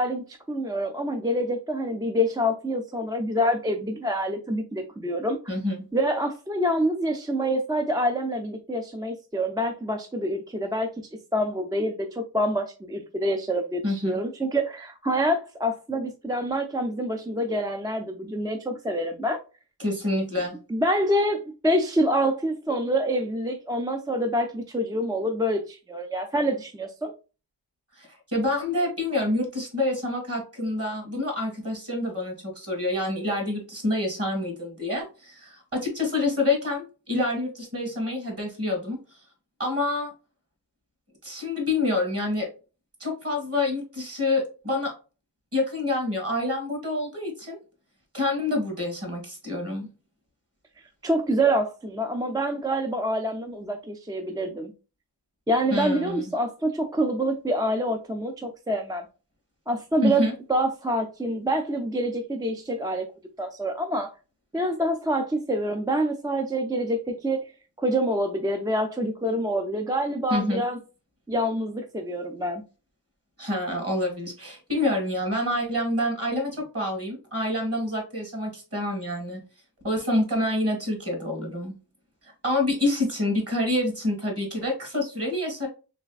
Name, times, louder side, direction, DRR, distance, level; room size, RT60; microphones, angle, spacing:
voice 1, 0.0-5.4 5.9-10.9 11.3-19.4 20.7-27.1 51.0-54.7 55.5-59.1 59.7-60.2 60.5-63.0 63.4-64.1 64.5-67.5 67.8-70.8 71.3-72.6, equal, 10° right, 4 dB, 0.3 m, -26 dB
voice 2, 5.5-5.8 13.8-14.2 19.8-20.6 27.9-39.0 39.6-40.1 41.2-42.5 43.0-44.9 45.5-47.6 48.1-49.9 55.7-56.3 60.0-60.3 70.3-70.6 73.4-79.4 79.8-81.7 82.2-85.7, left 2 dB, 35° right, 2 dB, 1.8 m, -27 dB
3.4 x 3.2 x 2.3 m, 0.32 s
wide cardioid pair, 75°, 42 cm